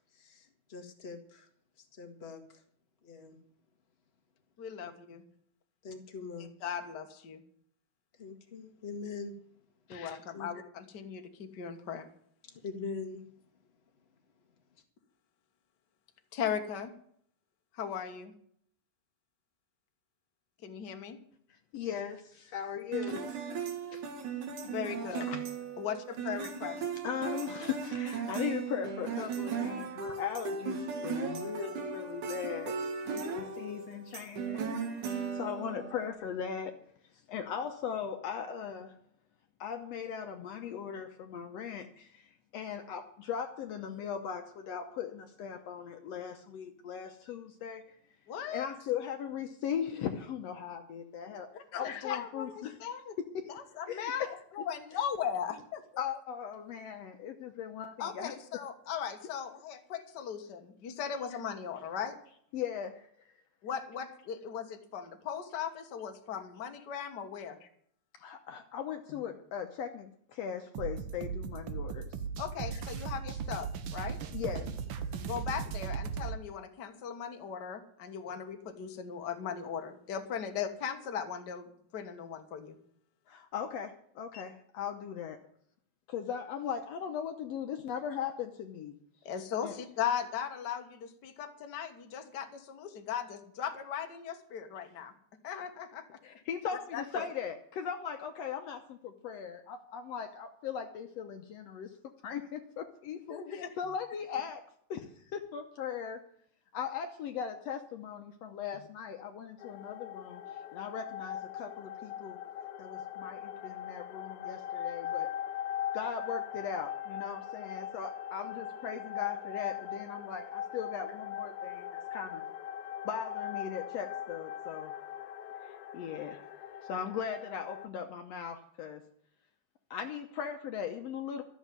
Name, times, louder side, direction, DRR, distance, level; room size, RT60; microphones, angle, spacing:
voice 1, 0.1-1.5 1.8-2.6 3.0-3.4 5.8-6.5 8.2-9.3 10.3-10.5 12.4-13.2, left 4 dB, 25° left, 3 dB, 1.8 m, -43 dB
voice 2, 4.6-5.2 6.6-7.4 9.9-12.1 16.3-16.9 17.7-18.3 20.6-21.2 24.6-25.3 25.8-26.9 48.3-48.6 51.5-53.1 53.5-54.2 54.6-55.8 58.0-62.2 63.6-67.7 72.4-74.2 75.3-82.8 89.2-95.1 95.4-96.0 96.9-97.3 103.3-103.7, left 8 dB, 45° left, 5 dB, 1.7 m, -38 dB
voice 3, 21.5-23.5 23.9-24.0 25.2-25.5 27.0-32.8 33.1-35.0 35.3-36.8 37.3-39.0 39.6-48.0 48.5-52.8 53.2-53.5 53.9-54.3 54.9-55.0 56.0-58.4 62.5-63.1 68.2-72.2 74.3-75.1 83.3-85.4 86.1-89.0 89.6-89.8 96.2-101.9 102.2-104.6 104.9-106.2 106.7-112.4 112.8-115.3 115.9-122.4 123.1-125.0 125.6-129.0 129.9-131.4, left 8 dB, 70° left, 5 dB, 1.9 m, -39 dB
sound 1, 22.9-36.1, right 5 dB, 85° right, 3.2 m, -37 dB
sound 2, 70.7-76.4, right 6 dB, 70° right, 1.1 m, -37 dB
sound 3, 109.6-127.9, left 11 dB, 85° left, 2.2 m, -40 dB
13.5 x 7.3 x 9.2 m, 0.65 s
omnidirectional pair, 3.3 m